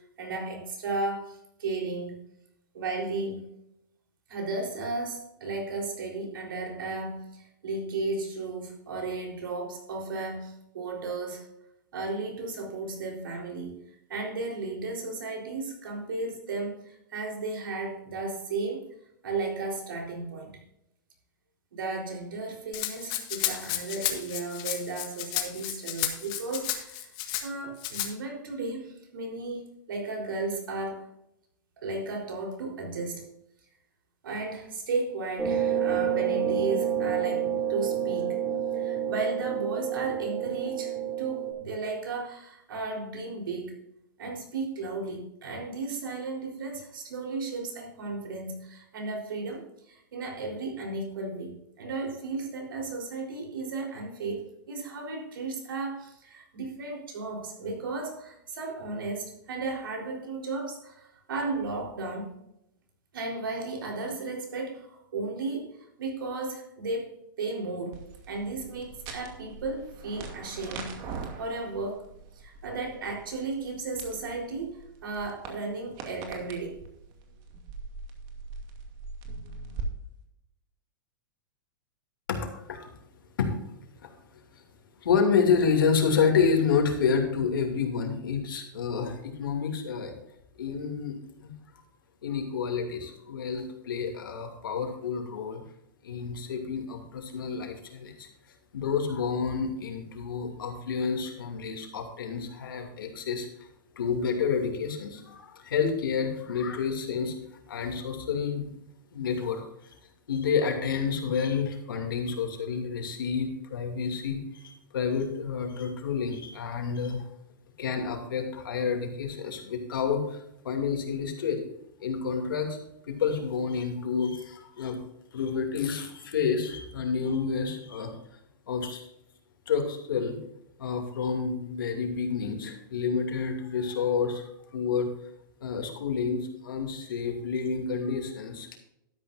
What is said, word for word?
and are extra caring, while the others are s- like a steady under a leakage roof or a drops of a waters early to support their family, and their later societies compares them as they had the same uh, like a starting point. The gender fairness is the another area where the society struggles because uh, even today many like a girls are like a thought to adjust and stay quiet uh, when it is uh, like to speak, while the boys are encouraged to they like a uh, dream big and speak loudly, and this silent difference slowly shapes a confidence and a freedom in a every unequal way. And I feels that a society is a unfair is how it treats a different jobs, because some honest and a hardworking jobs are locked down, and while the others respect only because they pay more, and this makes a people feel ashamed or a work uh, that actually keeps a society uh, running e- every day. One major reason society is not fair to everyone is uh, economics uh, in inequalities. Wealth play a powerful role in shaping a personal life challenge. Those born into affluent families often have access to better educations, healthcare, nutrition, and social network. They attend well-funding social, receive privacy, private uh, tutoring, and uh, can affect higher educations without financial stress. In contrast, people born into uh, poverty face a numerous uh, obstacles uh, from very beginnings: limited resource, poor uh, schooling, unsafe living conditions,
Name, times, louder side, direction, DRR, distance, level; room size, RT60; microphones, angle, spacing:
voice 1, 0.2-2.2 2.7-3.5 4.3-11.5 11.9-18.9 19.2-20.6 21.7-27.1 27.4-31.1 31.8-33.3 34.2-38.4 38.7-43.8 44.2-62.3 63.1-71.1 71.4-72.0 72.4-76.8, right 3 dB, 80° right, 0 dB, 4.0 m, -34 dB
Rattle (instrument), 22.7-27.4 27.8-28.1, left 12 dB, 40° left, 1.7 m, -32 dB
sound 1, 35.4-41.5, right 9 dB, 10° right, 2.5 m, -29 dB
sound 2, 67.9-79.8, right 4 dB, 40° right, 2.5 m, -43 dB
voice 2, 82.3-83.0 83.4-83.6 84.0-84.1 85.0-90.1 90.6-91.5 92.2-95.6 96.0-98.3 98.7-103.5 104.0-107.3 107.7-108.7 109.1-109.6 110.3-117.2 117.8-120.4 120.6-121.6 122.0-122.8 123.1-125.0 125.3-128.1 128.7-129.1 129.7-130.4 130.8-134.4 134.7-135.1 135.6-138.8, left 6 dB, 85° left, 4 dB, 2.6 m, -29 dB
12.5 x 10.5 x 2.6 m, 0.82 s
hypercardioid pair, 130°, 11 cm